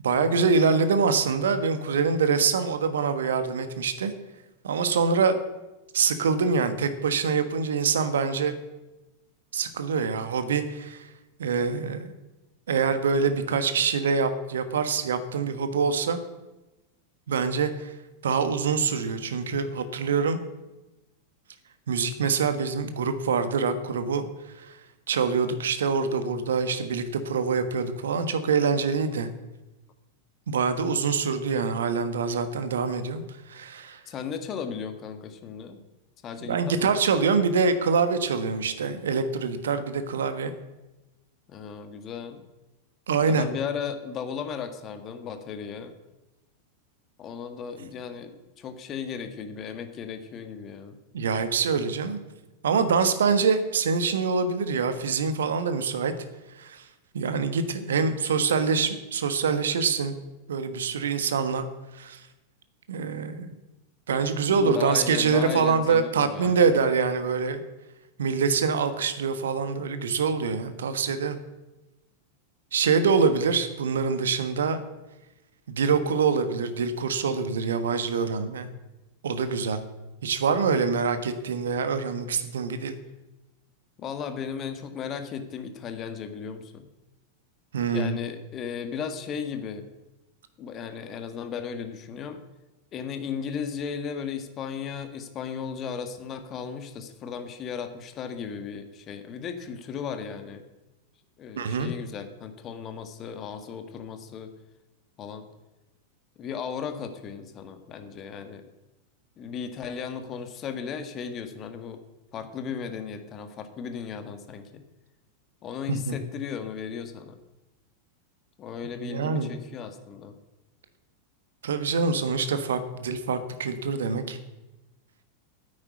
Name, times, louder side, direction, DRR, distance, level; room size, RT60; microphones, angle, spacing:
voice 1, 0.0-4.1 4.6-5.3 5.9-8.5 9.5-11.1 11.4-12.1 12.7-16.2 17.3-17.9 18.2-20.4 21.9-24.2 24.6-24.8 25.1-29.3 30.5-33.2 33.5-34.0 36.4-40.5 43.1-43.5 51.1-52.2 52.6-56.1 56.6-56.8 57.1-60.2 60.5-61.7 61.9-62.2 62.9-63.5 64.1-67.6 68.2-71.4 72.7-74.8 75.7-78.7 79.2-79.8 80.2-83.0 87.7-88.2 101.5-101.9 115.9-116.2 119.0-119.5 121.6-124.4, right 5 dB, 65° right, 10 dB, 1.3 m, -25 dB
voice 2, 34.0-35.8 36.2-37.0 41.5-42.4 43.2-45.9 47.2-48.3 48.6-51.0 64.5-66.7 84.0-86.9 87.9-89.9 90.6-92.4 92.9-100.6 101.4-104.5 105.2-105.5 106.4-108.6 109.4-112.0 112.3-114.8 115.6-117.4 118.6-120.3, left 7 dB, 30° left, 8 dB, 1.6 m, -36 dB
9.8 x 8.8 x 9.6 m, 1.0 s
figure-of-eight pair, 90°, 0 cm